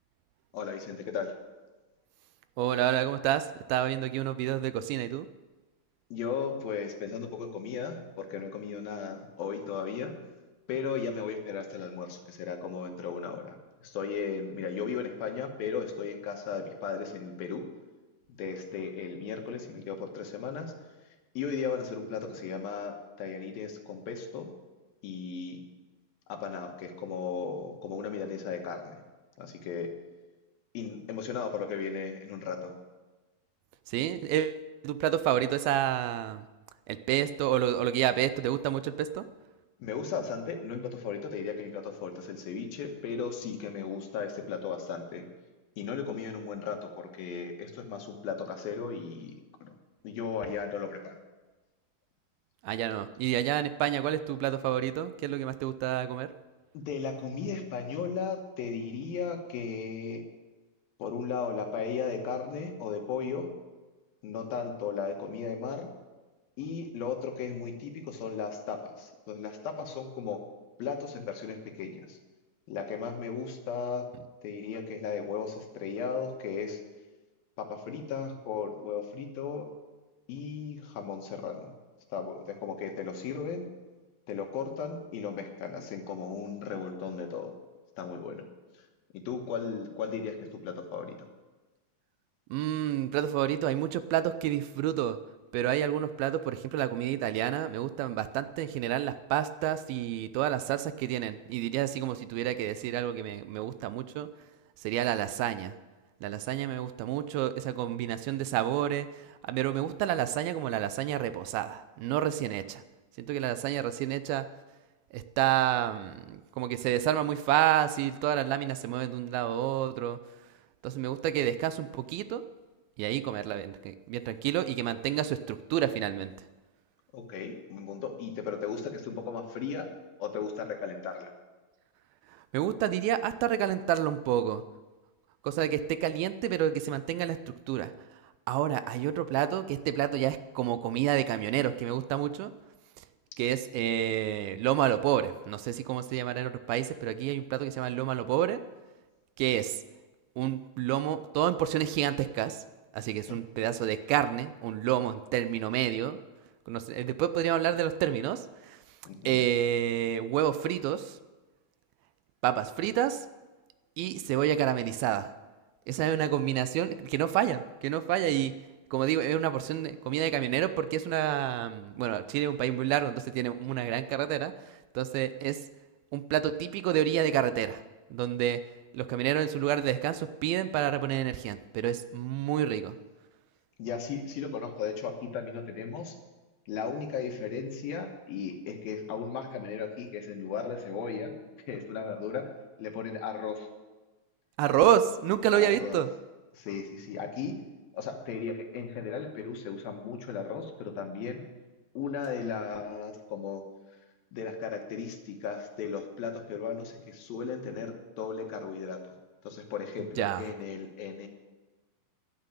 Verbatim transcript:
Hola Vicente, ¿qué tal? Hola, hola, ¿cómo estás? Estaba viendo aquí unos videos de cocina, ¿y tú? Yo pues pensando un poco en comida, porque no he comido nada hoy todavía, pero ya me voy a esperar hasta el almuerzo, que será como dentro de una hora. Estoy en, mira, yo vivo en España, pero estoy en casa de mis padres en Perú desde el miércoles y me quedo por tres semanas. Y hoy día van a hacer un plato que se llama tallarines con pesto y apanado, que es como, como una milanesa de carne. Así que in- emocionado por lo que viene en un rato. ¿Sí? ¿Es tu plato favorito esa... el pesto o lo, o lo que lleva pesto? ¿Te gusta mucho el pesto? Me gusta bastante, no mi plato favorito, te diría que mi plato favorito es el ceviche, pero sí que me gusta este plato bastante. Y no lo he comido en un buen rato porque esto es más un plato casero y bueno, yo allá no lo preparo. Allá no. ¿Y allá en España cuál es tu plato favorito? ¿Qué es lo que más te gusta comer? De la comida española te diría que por un lado la paella de carne o de pollo, no tanto la de comida de mar, y lo otro que es muy típico son las tapas. Entonces, las tapas son como platos en versiones pequeñas. La que más me gusta, te diría que es la de huevos estrellados, que es papas fritas con huevo frito y jamón serrano. Está bueno. Es como que te lo sirven, te lo cortan y lo mezclan. Hacen como un revoltón de todo. Está muy bueno. ¿Y tú cuál, cuál dirías que es tu plato favorito? Mmm, plato favorito. Hay muchos platos que disfruto, pero hay algunos platos, por ejemplo, la comida italiana, me gustan bastante en general las pastas y todas las salsas que tienen. Y diría así como si tuviera que decir algo que me, me gusta mucho, sería la lasaña. La lasaña me gusta mucho, esa combinación de sabores, ah, pero me gusta la lasaña como la lasaña reposada, no recién hecha. Siento que la lasaña recién hecha está mm, como que se desarma muy fácil, todas las láminas se mueven de un lado a otro. Entonces me gusta que descanse un poquito y ahí comerla bien, que- bien tranquilo y que mantenga su estructura finalmente. Ok, un punto. ¿Y te, pero te gusta que esté un poco más fría o te gusta recalentarla? Me gusta, diría, hasta recalentarla un poco. Cosa de que esté caliente pero que se mantenga la estructura. Ahora, hay otro plato, que este plato ya es como comida de camioneros, que me gusta mucho, que es eh, lomo a lo pobre. No sé si cómo se llamará en otros países, pero aquí hay un plato que se llama lomo a lo pobre, que es un lomo, todo en porciones gigantescas, así que es un pedazo de carne, un lomo en término medio. No sé, después podríamos hablar de los términos. Ujú. Eh, huevos fritos, papas fritas y cebolla caramelizada. Esa es una combinación que no falla, que no falla y como digo, es una porción de comida de camioneros porque es una... Bueno, Chile es un país muy largo, entonces tiene una gran carretera. Entonces es un plato típico de orilla de carretera, donde los camioneros en su lugar de descanso piden para reponer energía, pero es muy rico. Ya sí, sí lo conozco, de hecho aquí también lo tenemos. La única diferencia, y es que es aún más caminero aquí, que es en lugar de cebolla, que es una verdura, le ponen arroz. Arroz, nunca lo había Arroz. visto. Sí, sí, sí. Aquí, o sea, te diría que en general en Perú se usa mucho el arroz, pero también una de las, como, de las características de los platos peruanos es que suelen tener doble carbohidrato. Entonces, por ejemplo, Ya. en el, en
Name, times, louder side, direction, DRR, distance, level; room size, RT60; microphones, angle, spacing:
voice 1, 0.5-1.3 6.1-10.2 10.7-17.6 18.4-20.7 21.4-24.5 25.0-25.6 26.3-29.0 29.4-29.9 30.7-32.7 39.8-45.3 45.8-49.3 49.6-49.7 50.0-51.2 56.7-60.2 61.0-63.5 64.2-65.9 66.6-70.4 70.8-72.2 72.7-74.1 74.4-76.8 77.6-79.7 80.3-81.7 82.1-83.6 84.3-87.5 88.0-88.4 89.1-91.2 127.1-129.9 130.2-131.3 153.3-153.4 159.1-159.4 183.8-186.2 186.7-191.3 191.7-192.5 192.8-193.7 195.5-196.0 196.5-197.6 197.9-201.4 201.9-203.6 204.3-209.2 209.4-211.3, left 6 dB, 75° left, 4 dB, 3.0 m, -36 dB
voice 2, 2.6-5.3 33.9-36.4 36.9-39.2 52.6-56.3 92.5-95.2 95.5-104.3 104.8-105.7 106.2-112.8 113.2-114.5 115.1-120.2 120.8-122.4 123.0-126.3 132.5-134.6 135.4-137.4 137.7-137.9 138.5-142.5 143.4-148.6 149.4-149.8 150.4-152.6 152.9-156.2 156.7-158.8 159.3-161.2 162.4-163.2 164.0-165.3 165.9-168.5 168.9-175.6 176.1-177.8 178.1-178.6 178.9-183.0 194.6-196.1 210.2-210.5, right 12 dB, 85° right, 13 dB, 2.4 m, -29 dB
11.5 x 7.6 x 9.1 m, 1.2 s
omnidirectional pair, 4.3 m